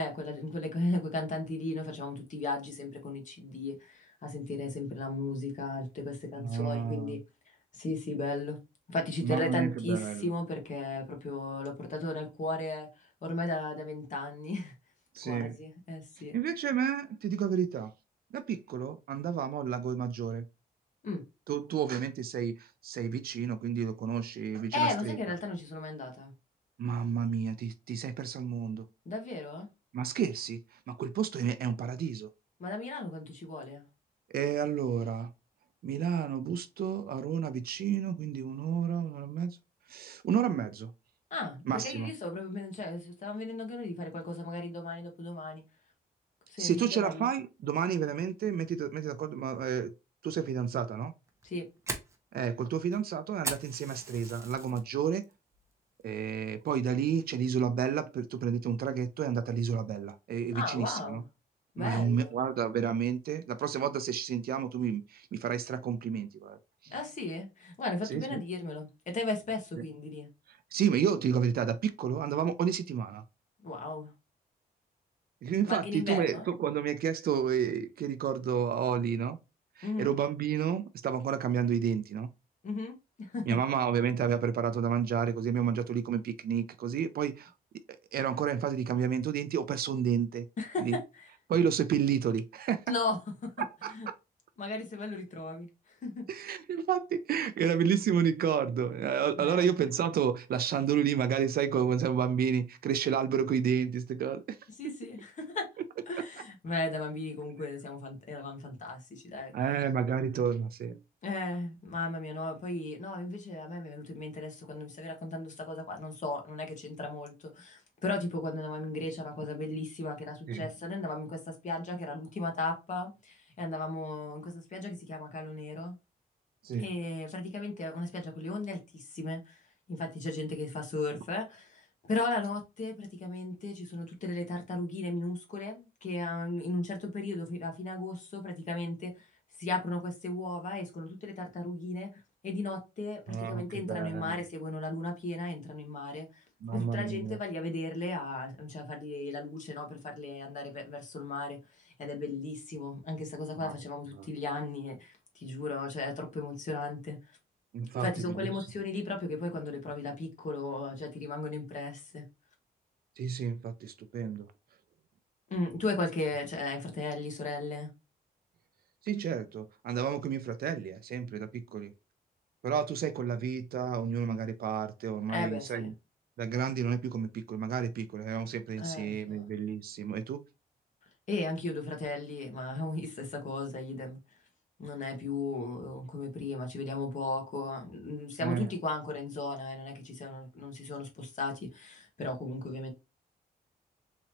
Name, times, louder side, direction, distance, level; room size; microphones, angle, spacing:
voice 1, 0.0-8.6 8.9-14.7 15.2-16.4 21.0-21.2 24.7-26.3 29.0-29.7 32.6-33.8 41.3-45.6 46.5-47.3 51.4-51.7 60.5-61.2 61.7-62.3 66.9-70.3 73.6-74.1 75.7-76.4 79.8-80.1 82.6-83.6 90.6-91.3 92.9-93.5 93.9-94.1 94.6-96.3 99.4-99.7 104.8-105.7 106.1-109.5 111.2-125.9 126.8-129.6 129.9-139.3 139.6-146.4 146.7-157.2 158.0-162.2 165.5-167.9 175.3-175.9 178.8-179.4 181.3-184.2 184.8-192.9, left 2 dB, 50° left, 1.4 m, -36 dB
voice 2, 6.4-7.2 9.2-10.3 15.1-15.6 16.3-17.9 18.3-20.4 21.5-25.2 26.8-28.8 29.9-32.3 34.3-35.3 35.8-39.6 39.9-40.9 41.7-42.1 46.6-49.9 50.2-51.1 52.3-55.2 56.0-61.2 61.8-66.9 68.0-68.4 69.8-69.9 70.7-73.2 75.4-79.4 79.8-82.3 83.5-87.5 88.1-90.5 90.8-91.0 91.5-92.9 93.6-94.1 96.3-104.6 104.8-105.0 109.5-111.0 120.5-120.7 126.6-126.9 143.3-144.3 146.6-147.4 153.6-153.7 154.2-154.3 157.7-158.1 158.4-158.7 163.2-164.5 169.0-171.9 172.6-175.9 176.4-180.4 188.4-188.7, right 8 dB, 70° right, 0.4 m, -31 dB
Fire, 51.3-54.8 55.2-55.6 56.0-56.1 56.7-57.0, right 2 dB, 20° right, 0.9 m, -39 dB
4.0 x 2.9 x 2.9 m
wide cardioid pair, 130°, 16 cm